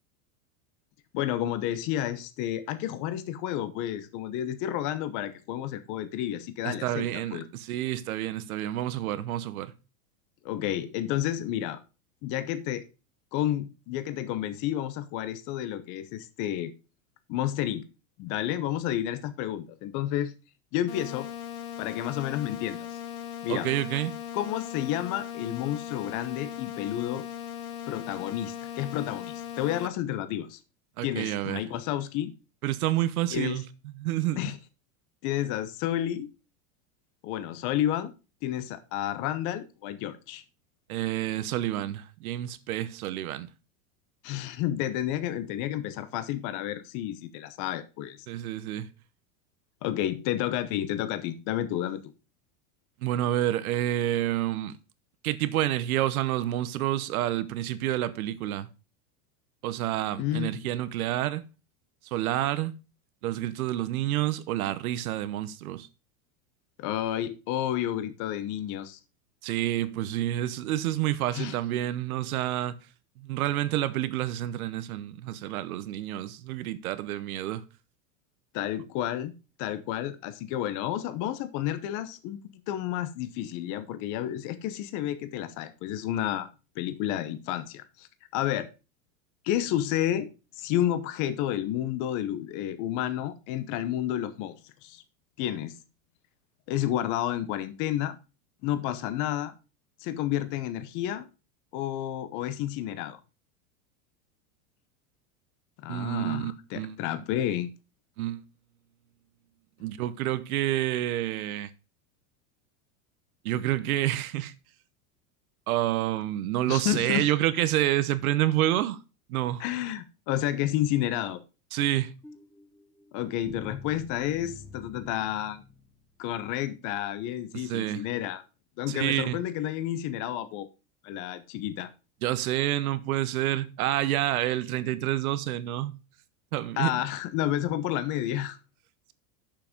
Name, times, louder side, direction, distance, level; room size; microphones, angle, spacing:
voice 1, 1.1-7.5 10.4-11.8 12.2-12.8 13.3-16.7 17.3-17.8 18.2-20.3 20.7-21.3 21.8-23.0 23.4-23.7 24.3-27.2 27.9-30.6 31.0-32.3 33.3-33.6 34.4-34.6 35.2-36.3 37.2-38.1 38.4-40.4 44.2-48.3 49.8-52.1 60.2-60.7 66.8-69.0 71.3-71.6 78.5-79.3 79.6-86.5 86.7-88.1 88.3-88.7 89.4-95.0 95.4-95.7 96.7-98.2 98.6-99.5 100.0-101.3 101.7-103.2 105.8-107.7 116.7-117.3 119.6-121.4 123.1-125.6 126.2-128.4 128.8-130.7 131.0-131.9 136.8-138.6, left 12 dB, 45° left, 0.9 m, -31 dB
voice 2, 6.6-9.7 23.5-24.1 31.0-31.6 32.6-33.6 34.0-34.4 40.9-43.5 48.3-48.9 53.0-54.7 55.2-58.7 59.6-61.4 62.1-62.7 63.2-65.9 69.4-72.8 73.2-77.6 105.9-107.0 108.2-108.4 109.8-111.7 113.4-114.5 115.7-119.0 119.3-119.6 121.7-122.1 127.7-128.0 128.9-129.4 132.2-135.9 136.5-136.9, right 13 dB, 85° right, 0.9 m, -28 dB
sound 1, 20.9-29.9, left 10 dB, 85° left, 1.2 m, -38 dB
sound 2, 122.2-126.3, left 4 dB, 5° left, 0.9 m, -48 dB
6.8 x 5.9 x 5.0 m
supercardioid pair, 135°, 42 cm